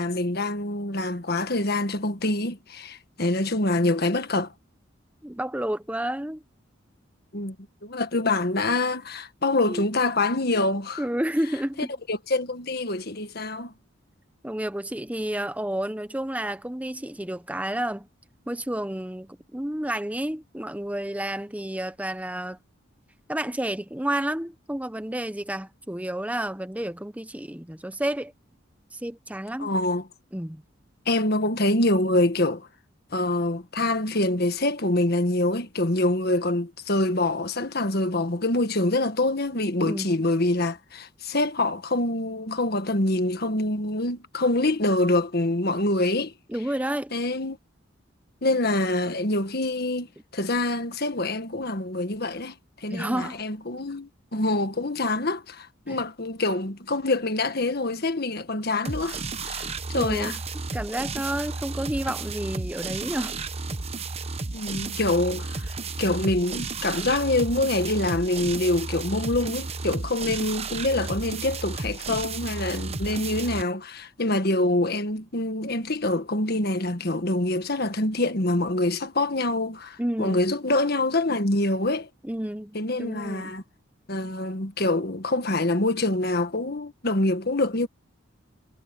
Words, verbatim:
mình đang làm quá thời gian cho công ty ý. Đấy, nói chung là nhiều cái bất cập. Bóc lột quá. Ừ, đúng là tư bản đã bóc lột chúng ta quá nhiều. Ừ. Thế đồng nghiệp trên công ty của chị thì sao? Đồng nghiệp của chị thì ờ, ổn, nói chung là công ty chị thì được cái là môi trường cũng lành ấy, mọi người làm thì ờ, toàn là các bạn trẻ thì cũng ngoan lắm, không có vấn đề gì cả, chủ yếu là vấn đề ở công ty chị là do sếp ấy, sếp chán Ờ, lắm. Ừ. em cũng thấy nhiều người kiểu ờ, than phiền về sếp của mình là nhiều ấy, kiểu nhiều người còn rời bỏ, sẵn sàng rời bỏ một cái môi trường rất là tốt nhá, vì bởi Ừ. chỉ bởi vì là sếp họ không không có tầm nhìn, không không leader được mọi người ấy. Đúng rồi đấy. Thế nên là nhiều khi thật ra sếp của em cũng là một người như vậy đấy, thế nên là Đó. em cũng ồ, cũng chán lắm, mà kiểu công việc mình đã thế rồi sếp mình lại còn chán nữa, trời ạ. Cảm giác nó không có hy vọng gì ở đấy nhở. Ừ, kiểu kiểu mình cảm giác như mỗi ngày đi làm mình đều kiểu mông lung ấy, kiểu không nên, không biết là có nên tiếp tục hay không hay là nên như thế nào. Nhưng mà điều em em thích ở công ty này là kiểu đồng nghiệp rất là thân thiện, mà mọi người support nhau, mọi Ừ. người giúp đỡ nhau rất là nhiều ấy. Ừ. Thế nên Đúng rồi. là ờ, kiểu không phải là môi trường nào cũng đồng nghiệp cũng được như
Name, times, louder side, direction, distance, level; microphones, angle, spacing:
voice 1, 0.0-4.5 7.3-7.5 7.8-11.0 12.1-13.7 29.6-30.0 31.0-32.7 33.1-46.3 47.1-47.6 48.4-50.1 50.3-52.5 52.8-60.4 64.5-65.6 66.0-82.1 82.7-83.6 84.1-87.9, left 2 dB, 50° left, 1.6 m, -25 dB
voice 2, 5.2-6.4 9.7-9.9 11.0-11.9 14.4-18.1 18.5-22.6 23.3-28.3 28.9-29.7 30.3-30.6 39.8-40.1 46.5-47.1 52.9-53.4 55.9-56.0 59.9-60.4 60.7-63.4 80.0-80.4 82.2-83.5, right 1 dB, 5° right, 0.9 m, -30 dB
sound 1, 58.9-73.6, right 3 dB, 30° right, 1.0 m, -33 dB
head